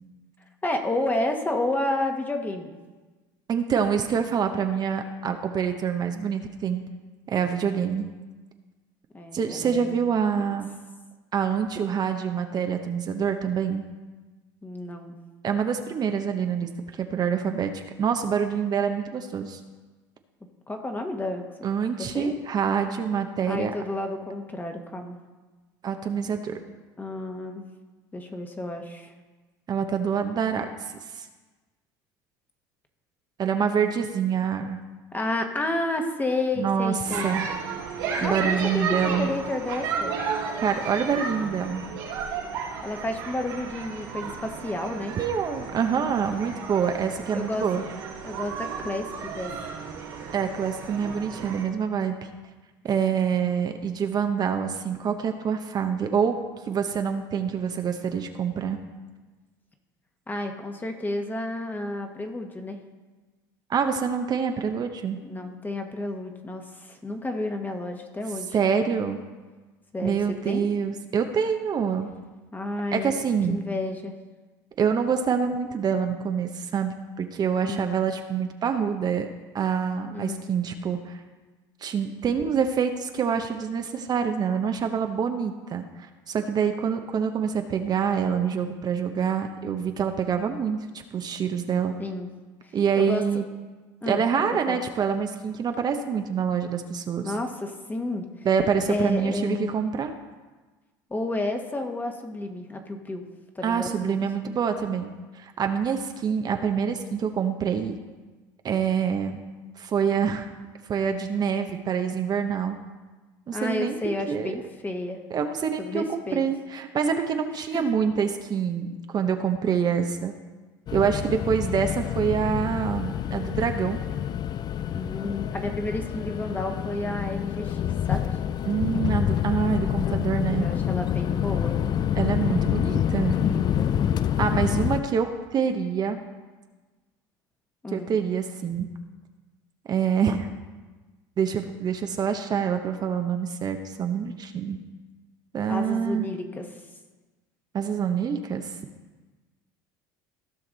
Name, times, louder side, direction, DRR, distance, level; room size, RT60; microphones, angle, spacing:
voice 1, 0.6-2.7 9.1-10.0 14.6-15.2 20.7-21.4 22.0-22.3 23.5-25.2 27.0-27.6 28.1-29.1 35.1-37.3 38.2-40.2 42.8-45.1 47.3-47.8 48.2-49.5 60.3-62.8 65.2-68.5 69.9-70.2 70.4-70.7 72.5-73.1 73.5-74.1 77.6-77.9 80.1-80.4 92.0-92.3 93.0-93.2 94.0-94.2 94.7-94.8 97.2-98.5 98.9-99.7 101.1-103.2 103.5-104.2 113.5-115.2 115.8-116.4 117.7-117.8 124.9-128.2 130.5-132.3 133.1-133.9 137.8-138.1 145.7-146.7, left 2 dB, 15° left, 4 dB, 1.4 m, -31 dB
voice 2, 3.5-6.8 7.3-8.1 9.3-10.7 11.3-13.8 15.4-16.7 17.0-19.6 21.6-23.7 25.8-26.6 29.7-31.2 33.4-34.8 36.6-37.5 38.2-39.3 40.6-41.8 45.2-47.8 50.3-52.3 52.8-56.3 56.7-58.8 63.7-65.2 68.5-69.2 70.0-72.1 72.9-73.6 74.8-79.3 79.5-81.2 81.8-90.8 91.1-91.9 92.7-93.4 94.1-97.3 98.4-100.1 103.6-105.1 105.3-108.0 108.6-109.4 109.8-110.5 110.9-112.8 113.5-114.0 114.3-114.5 115.3-120.3 120.9-124.0 128.6-130.7 132.1-133.4 134.4-136.2 137.9-138.9 139.9-140.5 141.4-144.8 145.5-146.3 147.7-148.7, right 7 dB, 40° right, 6 dB, 0.9 m, -26 dB
sound 1, 37.0-51.6, right 6 dB, 85° right, 2.6 m, -33 dB
sound 2, 120.9-135.0, left 9 dB, 40° left, 0.4 m, -27 dB
15.5 x 5.9 x 4.0 m, 1.3 s
hypercardioid pair, 80°, 10 cm